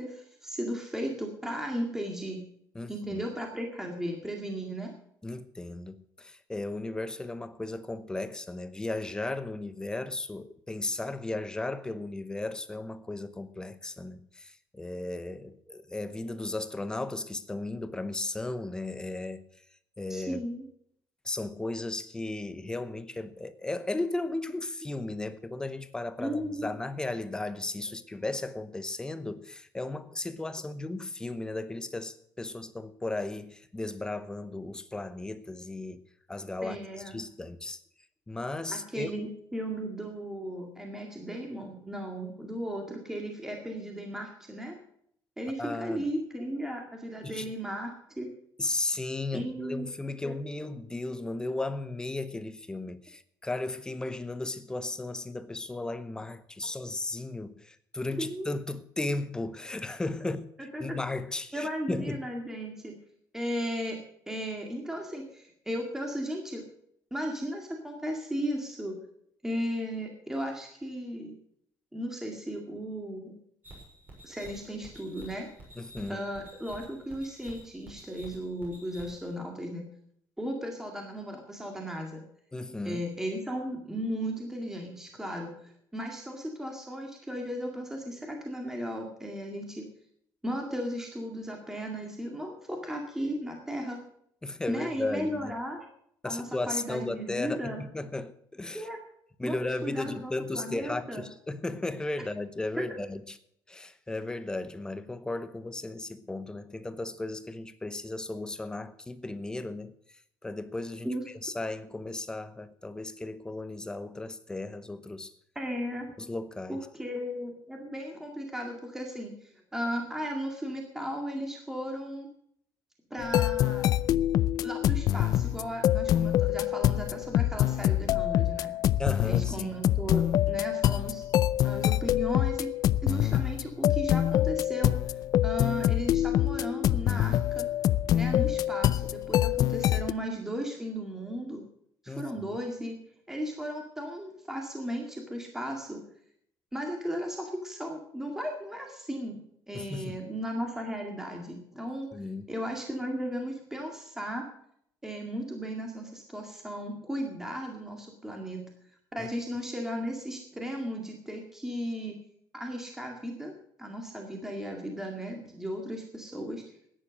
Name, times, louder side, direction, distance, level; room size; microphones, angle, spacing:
voice 1, 0.0-2.4 2.9-4.9 20.1-20.7 26.2-26.7 36.6-37.2 38.7-44.8 45.4-48.3 49.3-49.9 50.2-50.3 58.1-58.6 60.7-61.0 61.5-63.0 63.3-64.0 64.3-66.6 67.1-69.0 69.4-71.3 71.9-73.3 74.2-75.5 76.1-79.8 80.4-82.2 82.8-89.9 90.4-94.0 94.7-95.8 96.2-97.8 98.7-99.0 99.4-101.2 102.7-103.0 111.0-111.2 115.6-116.1 116.7-122.3 123.1-123.9 124.6-128.7 129.2-131.2 131.6-132.7 133.0-134.9 135.4-137.7 138.1-141.6 142.0-143.0 143.3-146.0 146.7-149.4 149.7-152.2 152.5-154.4 155.0-158.7 159.1-162.2 162.5-163.5 163.8-166.6, equal, 5° right, 2.1 m, -35 dB
voice 2, 2.7-3.2 5.2-19.5 20.0-20.4 21.2-36.0 36.3-36.8 37.1-37.8 38.3-39.3 45.6-46.1 47.2-47.5 48.6-60.5 60.8-62.2 75.8-76.2 82.5-83.0 94.4-95.5 96.2-98.9 99.4-103.4 103.7-109.9 110.4-111.1 111.4-115.3 116.2-116.8 129.0-129.7 142.1-142.6 149.7-150.2 152.1-152.5 159.2-159.3, left 2 dB, 10° left, 0.9 m, -35 dB
sound 1, 73.6-79.3, right 1 dB, 25° right, 6.5 m, -50 dB
sound 2, 123.2-140.1, left 12 dB, 55° left, 0.4 m, -25 dB
14.5 x 10.0 x 6.4 m
cardioid pair, 160°, 7 cm